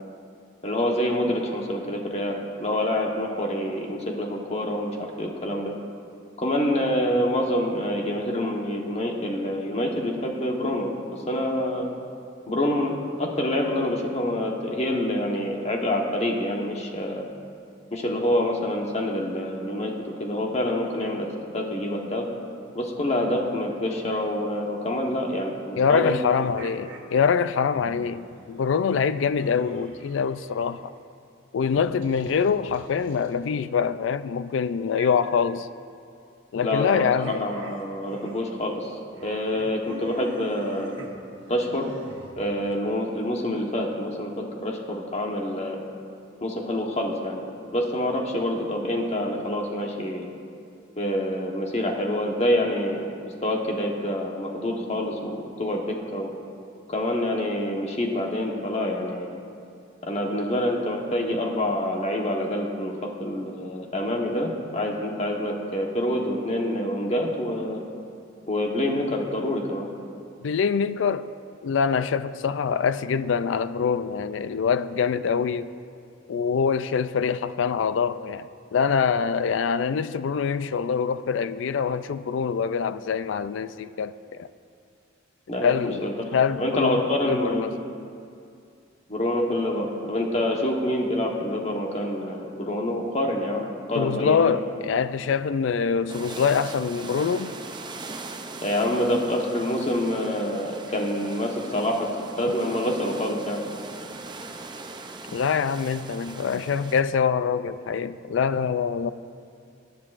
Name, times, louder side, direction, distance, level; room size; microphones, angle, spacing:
voice 1, 0.6-4.9 5.2-5.7 6.4-11.9 12.5-17.3 17.9-19.9 20.2-21.3 21.5-22.2 22.7-26.2 36.6-37.0 37.4-38.9 39.2-40.9 41.5-41.9 42.4-45.8 46.4-47.4 47.7-50.3 51.0-53.0 53.4-56.3 56.9-59.3 60.0-62.9 63.2-67.8 68.5-69.9 85.5-85.7 86.0-86.1 86.6-87.7 89.1-94.5 98.6-102.1 102.4-103.6, left 1 dB, 35° left, 1.2 m, -26 dB
voice 2, 25.8-30.9 31.5-35.7 36.5-37.5 70.4-71.3 71.6-75.7 76.3-84.5 85.6-87.7 93.9-97.6 105.3-109.1, left 6 dB, 75° left, 0.4 m, -24 dB
sound 1, 26.3-28.3 29.4-30.8 31.7-33.3 35.0-35.4 37.2-38.5 38.7-38.9 39.1-42.7, right 2 dB, 90° right, 1.4 m, -44 dB
sound 2, 96.1-107.0, right 3 dB, 25° right, 0.5 m, -40 dB
19.0 x 10.5 x 2.5 m
head